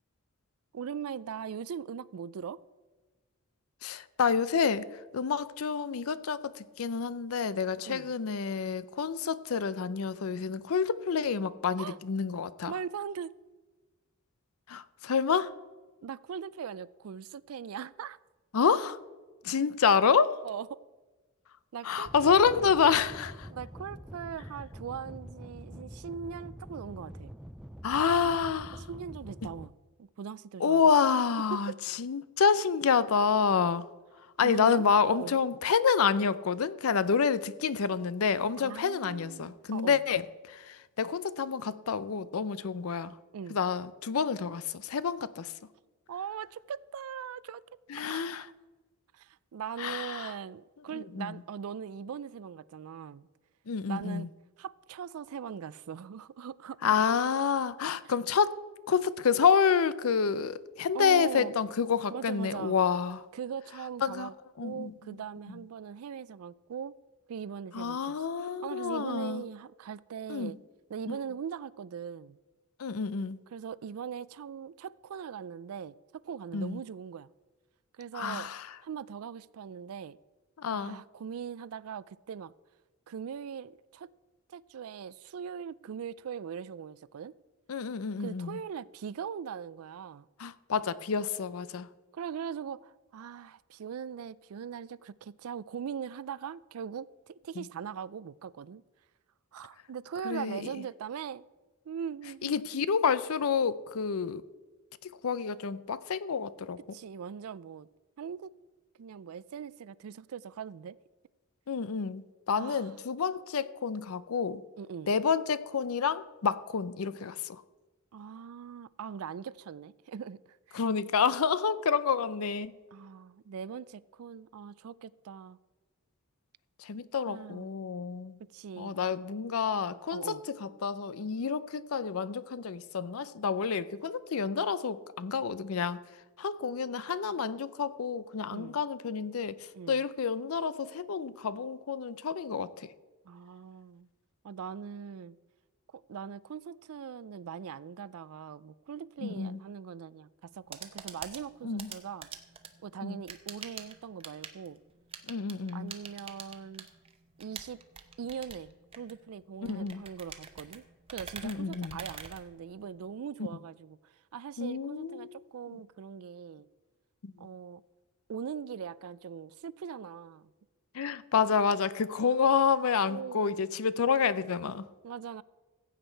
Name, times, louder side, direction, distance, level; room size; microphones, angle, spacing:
voice 1, 0.7-2.6 7.9-8.1 11.8-12.0 12.7-13.3 16.0-18.2 20.4-20.8 21.7-22.7 23.5-27.3 28.7-29.7 30.0-30.8 31.5-31.8 34.4-35.4 38.6-40.0 43.3-43.6 46.1-47.6 47.9-48.5 49.1-53.3 53.9-54.3 54.6-56.8 58.1-58.2 60.9-61.5 62.1-62.8 63.3-64.3 64.6-66.9 67.3-70.6 70.9-72.4 73.5-77.3 78.0-78.5 78.8-80.2 80.7-82.5 83.1-84.1 84.5-87.3 88.2-90.3 92.1-98.8 99.5-101.4 101.9-102.6 106.9-107.9 108.2-108.5 109.0-111.0 112.6-112.9 114.8-115.1 118.1-120.8 122.9-125.6 127.3-127.7 128.5-129.0 130.1-130.4 138.5-138.8 139.7-140.0 143.2-144.1 144.4-145.4 145.9-152.3 152.8-154.8 155.7-156.9 157.4-157.8 158.2-160.8 161.1-166.7 167.4-167.8 168.3-170.5 173.0-173.5 175.0-175.4, right 7 dB, 75° right, 0.4 m, -40 dB
voice 2, 3.8-4.9 5.1-12.7 14.7-15.5 18.5-19.0 19.4-20.4 21.8-23.5 27.8-28.8 30.6-33.9 34.4-40.2 40.5-43.2 43.5-45.5 47.9-48.5 49.8-50.3 50.9-51.3 53.7-54.3 56.8-58.6 58.9-63.3 64.0-64.3 64.6-65.1 65.5-65.6 67.7-69.4 70.3-70.6 71.1-71.2 72.8-73.4 76.5-76.8 78.1-78.7 80.6-81.0 87.7-88.6 90.4-91.9 97.6-97.7 100.2-100.6 102.4-104.4 105.0-106.8 111.7-114.6 115.1-117.6 120.7-122.8 126.8-128.4 128.8-136.0 136.4-142.9 149.2-149.6 151.6-151.9 153.0-153.2 155.3-155.9 159.6-160.0 161.4-162.0 164.6-165.3 167.2-167.3 170.9-174.9, left 6 dB, 75° left, 0.5 m, -28 dB
sound 1, 22.1-29.7, equal, 5° right, 0.4 m, -46 dB
sound 2, 150.4-163.1, right 6 dB, 25° right, 0.8 m, -46 dB
15.0 x 8.2 x 4.5 m
head